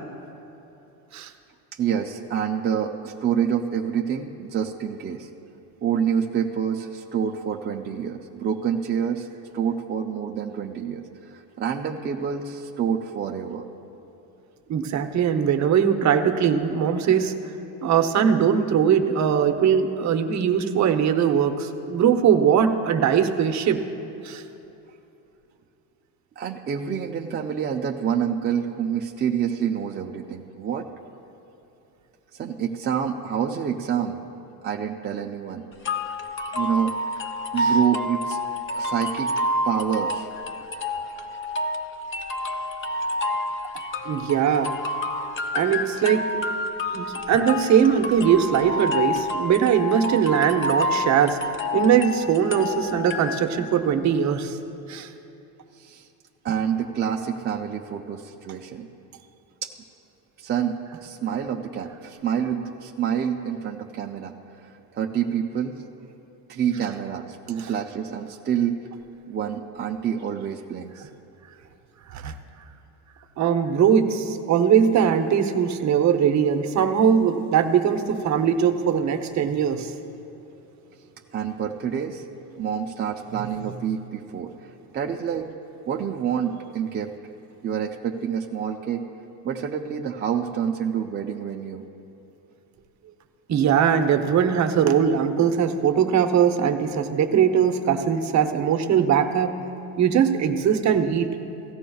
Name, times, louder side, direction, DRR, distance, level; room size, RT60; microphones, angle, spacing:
voice 1, 1.8-5.3 5.8-9.3 9.5-13.7 26.4-30.9 32.3-34.2 34.6-35.6 36.5-37.0 37.5-38.4 38.7-39.4 39.6-40.3 55.8-56.1 56.4-58.9 59.6-59.7 60.4-64.3 64.9-65.8 66.5-68.8 69.3-71.1 81.3-82.2 82.6-85.5 85.9-87.1 87.6-89.0 89.4-91.8, right 8 dB, 25° right, 1 dB, 0.4 m, -27 dB
voice 2, 14.7-17.3 17.8-23.8 24.2-24.4 37.6-37.8 44.0-44.7 45.5-46.3 46.9-51.4 51.7-54.6 54.9-55.1 67.6-67.7 72.1-72.3 73.4-79.9 93.5-99.5 100.0-101.4, right 8 dB, 40° right, 6 dB, 0.7 m, -21 dB
sound 1, 35.8-53.8, left 1 dB, 30° left, 0.6 m, -29 dB
17.0 x 13.0 x 2.3 m, 2.9 s
cardioid pair, 125°, 43 cm